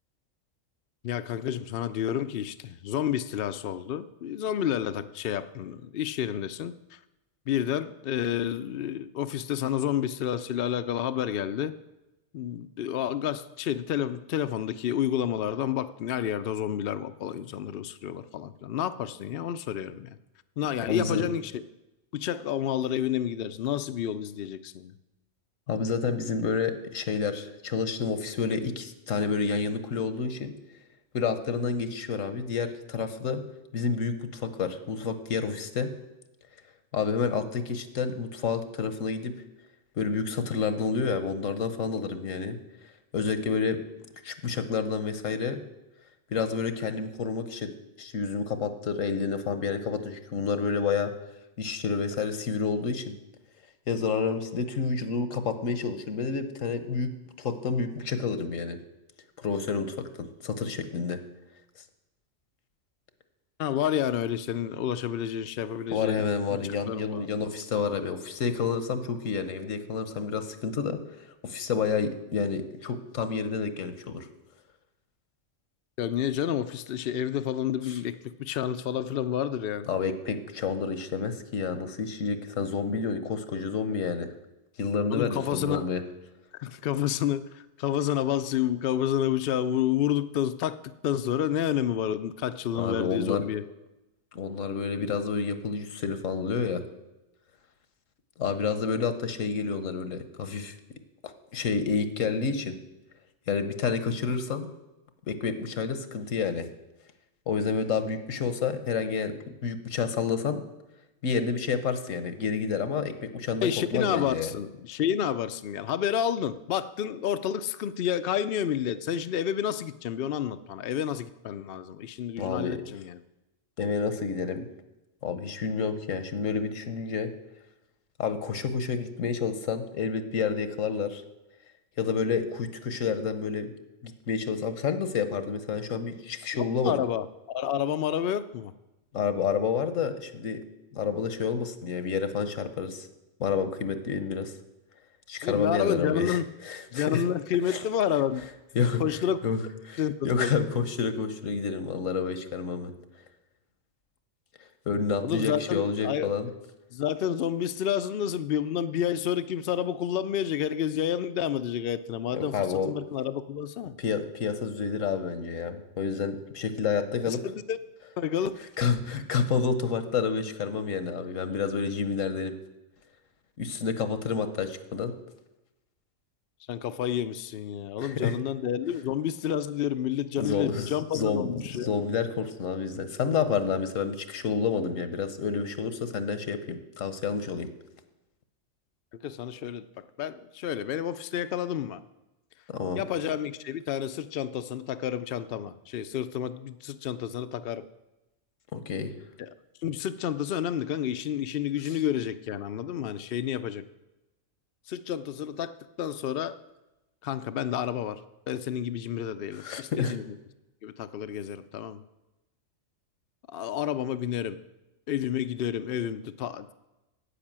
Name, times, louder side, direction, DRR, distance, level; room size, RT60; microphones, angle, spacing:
voice 1, 1.0-7.0 7.5-11.8 12.3-20.2 20.6-21.6 22.1-24.9 63.6-66.2 66.9-67.3 76.0-79.9 85.1-85.8 86.6-90.8 91.0-93.6 113.6-123.2 136.8-138.7 145.4-146.5 146.9-148.5 149.0-149.4 150.0-150.5 155.2-156.3 156.9-164.0 167.2-167.8 168.2-168.5 176.7-181.9 189.2-189.9 190.2-192.0 192.9-197.9 199.4-199.5 199.8-203.8 204.9-206.6 207.2-208.2 208.5-210.3 210.8-212.0 213.5-214.6 215.1-216.7, left 10 dB, 60° left, 11 dB, 0.6 m, -30 dB
voice 2, 20.9-21.3 25.7-30.5 31.1-33.4 33.7-35.9 36.9-39.3 40.0-42.6 43.1-43.8 44.2-45.6 46.3-47.7 48.0-51.1 51.6-53.2 53.9-57.1 57.4-58.8 59.4-61.2 65.9-71.0 71.4-74.3 77.9-78.0 79.9-84.3 84.8-86.0 92.7-93.5 94.3-96.8 98.4-100.8 101.5-102.8 103.5-104.7 105.3-106.7 107.5-110.7 111.2-114.5 122.4-122.8 123.8-124.7 125.2-127.3 128.2-131.2 132.0-133.7 134.0-137.0 139.1-140.6 140.9-143.1 143.4-144.5 145.3-147.2 147.7-147.8 148.7-149.0 149.4-152.9 154.9-156.5 162.3-162.9 164.0-167.4 168.8-172.6 173.6-175.1 178.0-178.4 180.4-187.7 192.7-193.0 198.7-199.2 201.8-201.9 209.5-210.2, left 5 dB, 80° left, 10 dB, 1.3 m, -29 dB
10.0 x 8.7 x 7.3 m, 0.98 s
omnidirectional pair, 1.3 m